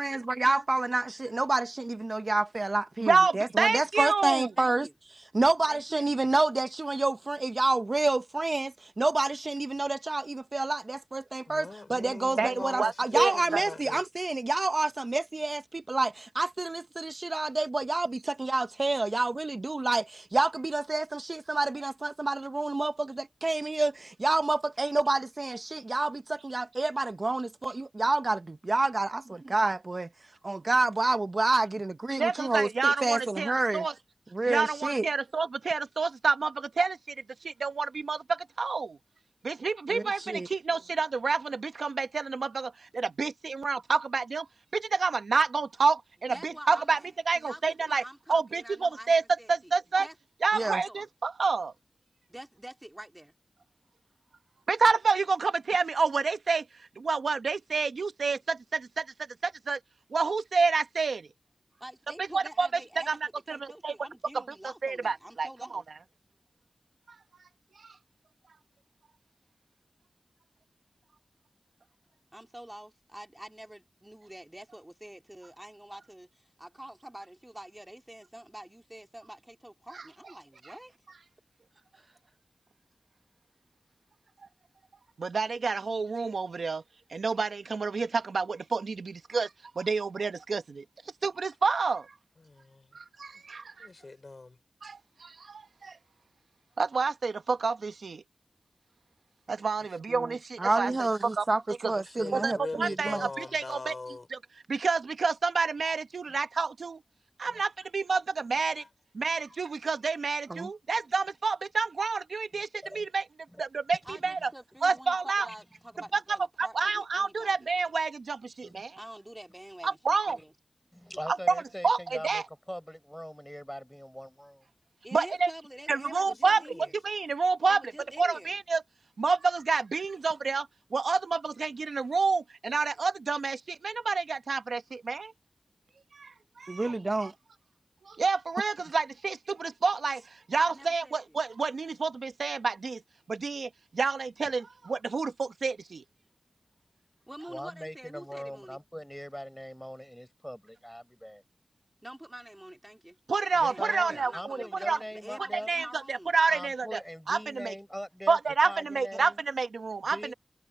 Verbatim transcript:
friends where y'all falling out shit. Nobody shouldn't even know y'all fell out. Period. Yo, that's what, that's you. first thing first. Nobody shouldn't even know that you and your friend, if y'all real friends, nobody shouldn't even know that y'all even fell out. That's first thing first. But that goes back to what I'm saying. Y'all are messy. I'm saying it. Y'all are some messy ass people. Like, I sit and listen to this shit all day, but y'all be tucking y'all tail. Y'all really do. Like, y'all could be done saying some shit. Somebody be done sent somebody in the room. The motherfuckers that came in here, y'all motherfuckers ain't nobody saying shit. Y'all be tucking y'all. Everybody grown as fuck. You, y'all gotta do. Y'all gotta. I swear to God, boy. On God, boy, I will. Boy, I get in agreement with you. Hoes quick, fast, in a hurry. Real y'all don't want to tell the source, but tell the source and stop motherfucking telling shit if the shit don't want to be motherfucking told. Bitch, people, people Real ain't finna keep no shit under wraps when the bitch come back telling the motherfucker that a bitch sitting around talk about them. Bitch, you think I'm not gonna talk and a that's bitch talk I'm about me? Think I ain't gonna say nothing like, oh, bitch, you supposed to say such, such, such, such? Y'all yeah. crazy as fuck. That's that's it right there. Bitch, how the fuck you gonna come and tell me, oh, well, they say, well, well, they said you said such and such and such and such and such and such. Well, who said I said it? Like, so bitch, what the fuck makes you think I'm not gonna tell them and say what the fuck a bitch said about me? Like, come on now. I'm so lost. I I never knew that that's what was said to, I ain't gonna lie to, I called somebody and she was like, yeah, they saying something about you said something about K-To's partner. I'm like, what? But now they got a whole room over there, and nobody ain't coming over here talking about what the fuck need to be discussed, but they over there discussing it. That's stupid as fuck. Mm, this shit dumb. That's why I stay the fuck off this shit. That's why I don't even be on this shit. That's why I stay the fuck off this shit. Because one thing, a bitch ain't gonna make me, because, because somebody mad at you that I talk to, I'm not finna be motherfucking mad at mad at you because they mad at you. That's dumb as fuck, bitch. I'm grown. If you ain't did shit to me to make to, to make me mad or us fall out, the fuck I'm a, I, I, don't, I don't do that bandwagon jumping shit, man. I don't do that bandwagon. I'm grown. I'm grown as fuck at that. Make a public room and everybody be in one room. It but it ain't, the room public. What you mean? The room public. But the point of it being is, motherfuckers got beans over there where other motherfuckers can't get in the room and all that other dumbass shit. Man, nobody ain't got time for that shit, man. You really don't. Yeah, for real, because it's like the shit stupid as fuck. Like, y'all saying what, what, what Nene's supposed to be saying about this, but then y'all ain't telling what the who the fuck said the shit. Well, Mooney, well, what I'm they making said? a Who room, and I'm putting everybody's name on it, and it's public. I'll be back. Don't put my name on it, thank you. Put it on, put it on there. Put it, put it on. Put their names up there. Put all their names up there. I'm finna make it. Fuck that. I'm finna make it. I'm finna make the room. I'm finna.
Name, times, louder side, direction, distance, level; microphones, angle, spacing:
voice 1, 0.0-4.9 5.3-28.4 28.7-30.1 30.4-33.9 34.3-35.0 39.9-40.5 50.5-50.8 100.2-100.3 100.6-103.2 110.5-110.7 136.7-137.3, right 2 dB, 40° right, 0.9 m, -28 dB
voice 2, 3.0-4.5 12.4-13.7 32.2-33.9 34.4-39.0 39.4-44.5 44.7-47.0 47.3-48.0 48.3-49.2 49.5-50.1 50.4-51.7 54.7-56.6 57.0-59.1 59.4-59.8 60.1-61.3 62.3-62.7 63.1-63.2 63.5-63.6 63.8-63.9 64.8-65.5 65.7-65.8 67.8-67.9 85.2-86.8 87.1-89.5 89.7-90.8 91.2-92.1 92.9-93.9 94.8-96.0 96.8-98.2 99.5-100.9 101.3-101.5 101.8-101.9 102.3-102.5 102.8-103.9 104.3-104.4 104.7-107.0 107.4-108.8 109.1-113.2 113.6-114.5 114.8-115.5 116.1-116.2 116.6-118.9 119.8-120.4 121.3-122.4 125.1-125.5 125.9-127.8 128.2-128.8 129.2-135.3 136.1-136.9 137.2-137.3 138.0-143.0 143.3-146.0 153.3-154.6 154.9-155.0 155.7-157.0 157.3-157.7 158.3-160.2, right 4 dB, 85° right, 1.2 m, -28 dB
voice 3, 4.6-4.9 5.7-6.0 46.3-49.7 50.0-50.1 50.6-51.1 52.3-53.3 61.8-65.8 72.3-80.9 114.0-117.9 119.0-120.0 120.3-120.5 125.0-126.9 127.7-128.6 140.6-141.4 147.3-148.8 152.0-153.2 153.5-156.3, right 1 dB, 15° right, 2.9 m, -47 dB
voice 4, 11.5-14.0 92.4-92.9 93.3-93.4 93.8-94.6 100.8-101.4 101.9-104.3 108.7-108.9 126.3-126.9, left 3 dB, 45° left, 5.0 m, -42 dB
voice 5, 120.9-124.7 136.8-137.0 147.5-151.4 153.5-155.7 156.5-158.4 158.6-159.4 160.1-160.3, equal, 5° left, 4.6 m, -42 dB
wide cardioid pair, 100°, 0 cm